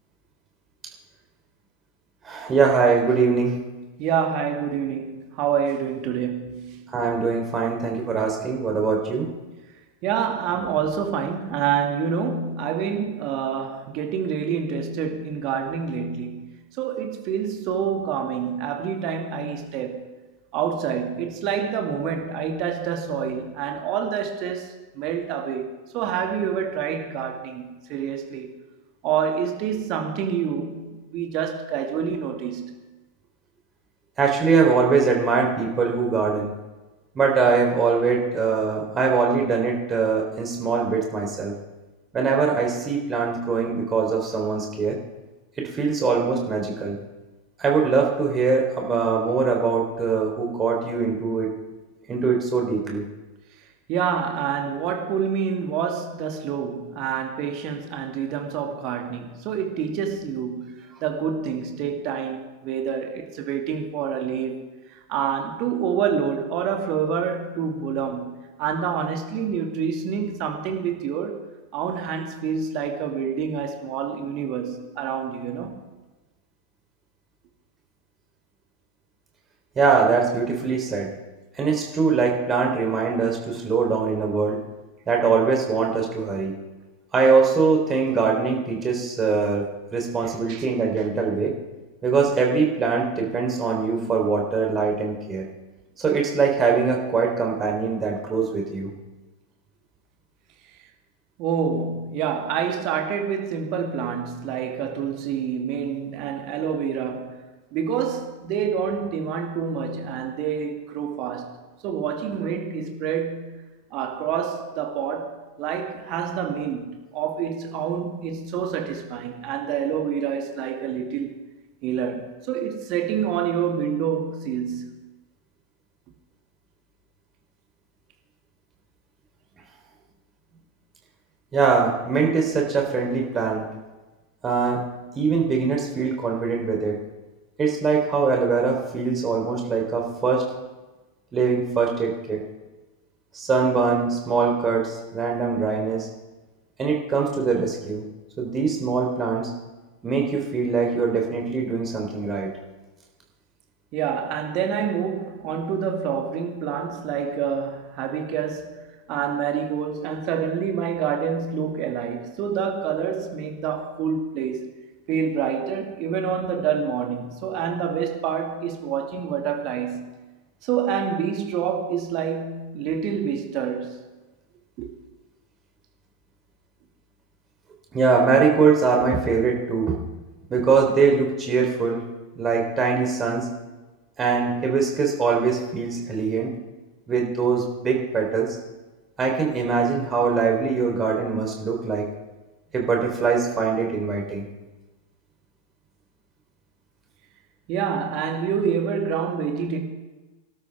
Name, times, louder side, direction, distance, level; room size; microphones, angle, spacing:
voice 1, 2.2-3.6 6.9-9.3 34.2-36.5 37.2-41.5 42.1-45.0 45.6-47.0 47.6-51.5 52.1-53.0 79.8-81.1 81.6-84.6 85.1-86.6 87.1-91.6 92.0-95.4 96.0-98.9 131.5-133.7 134.4-134.8 135.1-137.0 137.6-140.5 141.3-142.4 143.3-146.1 146.8-148.0 148.4-149.5 150.0-152.5 177.9-180.0 180.5-182.0 182.4-183.5 184.2-186.5 187.1-188.6 189.2-192.1 192.7-194.5, right 5 dB, 20° right, 3.6 m, -22 dB
voice 2, 4.0-6.9 10.0-20.1 20.5-28.5 29.0-32.7 53.9-64.6 64.9-71.4 71.7-75.8 90.5-90.7 101.4-107.5 107.7-113.6 113.9-121.3 121.8-125.0 153.9-164.8 165.1-170.1 170.6-174.0 174.8-174.9 197.7-199.8, right 7 dB, 40° right, 2.2 m, -27 dB
25.5 x 12.5 x 3.6 m
figure-of-eight pair, 90°, 0 cm